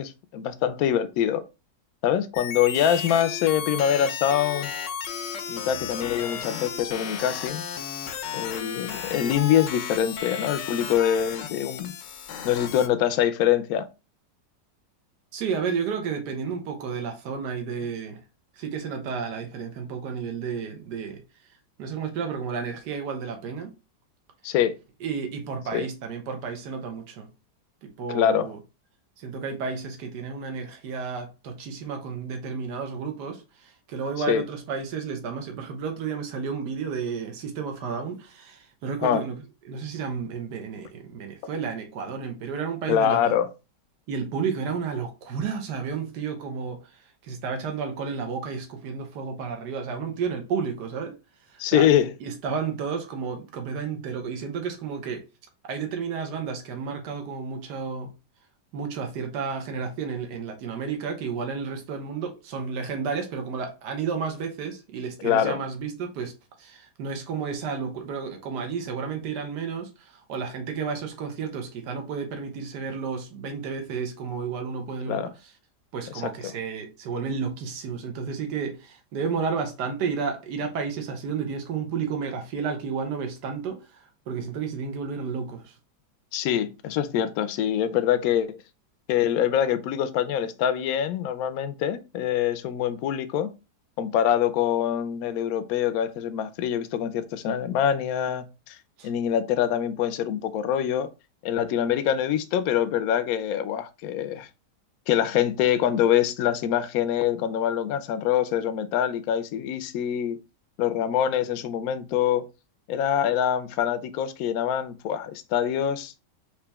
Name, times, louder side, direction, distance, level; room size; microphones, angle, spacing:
voice 1, 0.0-1.4 2.0-4.7 5.5-7.6 8.3-11.9 12.4-13.9 24.4-24.8 25.7-25.9 28.1-28.5 34.3-34.4 39.0-39.2 42.9-43.5 51.6-52.1 65.2-65.6 75.1-75.3 76.4-76.5 86.3-88.6 89.1-93.5 94.0-98.8 99.0-101.1 101.4-104.5 105.1-110.4 110.8-112.5 112.9-116.1, left 10 dB, 70° left, 1.0 m, -24 dB
sound 1, 2.3-12.9, left 8 dB, 85° left, 1.4 m, -34 dB
voice 2, 15.3-18.2 18.5-21.2 21.8-23.7 25.0-27.3 27.8-28.6 29.2-39.4 39.6-43.3 44.1-51.2 51.5-51.9 52.2-55.2 55.7-58.1 58.7-75.5 75.9-85.7 89.2-89.3 99.0-99.1, right 5 dB, 75° right, 1.6 m, -32 dB
5.0 x 2.9 x 3.4 m
omnidirectional pair, 1.8 m